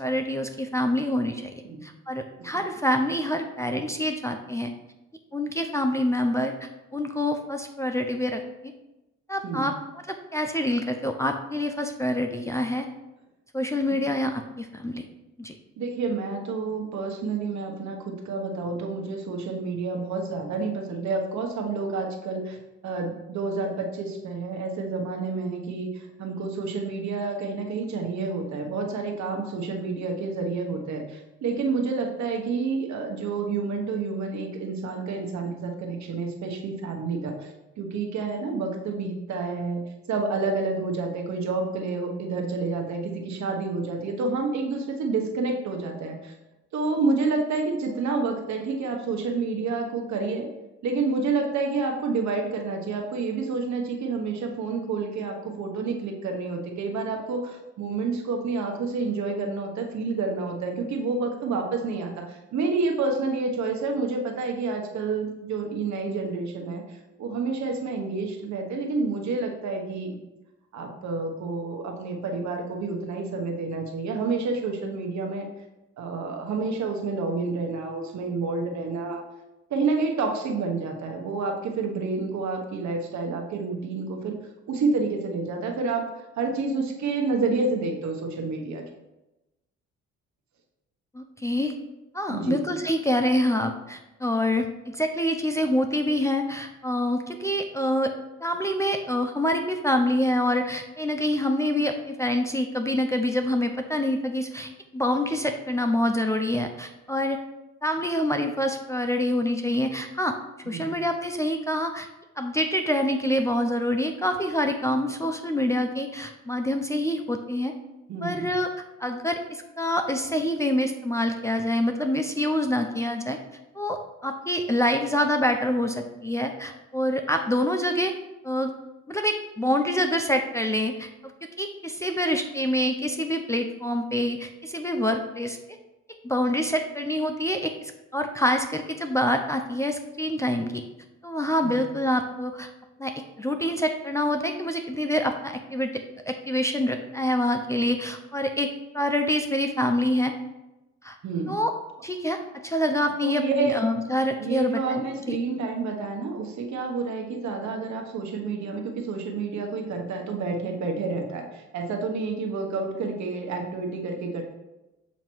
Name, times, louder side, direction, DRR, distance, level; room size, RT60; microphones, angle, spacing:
voice 1, 0.0-1.5 1.8-4.7 5.3-8.7 9.3-12.9 13.5-15.1 15.4-15.6 91.1-91.7 92.1-98.1 98.4-107.4 107.8-110.4 110.7-112.1 112.4-117.7 118.2-118.7 119.0-123.4 123.7-128.1 128.4-128.7 129.1-131.3 131.6-135.6 136.2-140.8 141.2-142.7 143.0-145.9 146.3-150.3 151.0-151.2 151.5-151.7 152.0-155.4, left 1 dB, 10° left, 5 dB, 0.5 m, -26 dB
voice 2, 15.8-22.6 22.8-39.8 40.1-46.3 46.7-50.5 50.8-70.2 70.7-75.5 76.0-79.2 79.7-84.4 84.7-86.0 86.4-88.8 92.3-92.6 110.7-110.9 118.1-118.5 141.6-141.8 151.2-151.5 153.2-153.8 154.4-164.4, right 4 dB, 65° right, 2 dB, 1.1 m, -29 dB
7.2 x 2.9 x 4.5 m, 0.99 s
cardioid pair, 90°, 30 cm